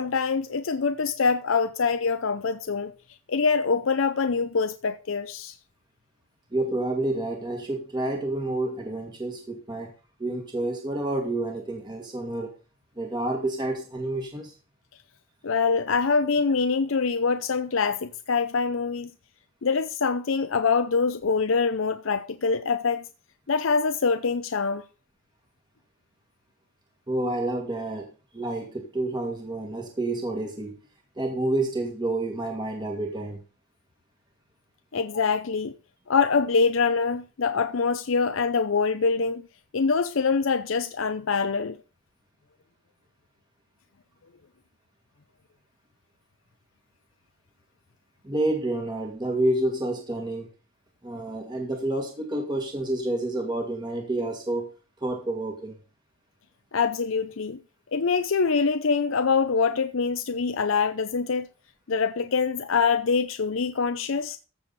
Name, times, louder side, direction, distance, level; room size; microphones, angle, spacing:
voice 1, 0.0-3.0 3.3-5.6 15.4-19.1 19.6-23.1 23.5-24.9 34.9-35.7 36.1-39.5 39.7-41.8 56.7-57.6 57.9-61.5 61.9-64.4, left 5 dB, 75° left, 0.6 m, -24 dB
voice 2, 6.5-9.9 10.2-12.5 13.0-14.5 27.1-30.8 31.2-33.4 48.2-50.5 51.0-54.7 55.0-55.8, right 1 dB, 20° right, 1.9 m, -29 dB
14.5 x 7.1 x 4.2 m
head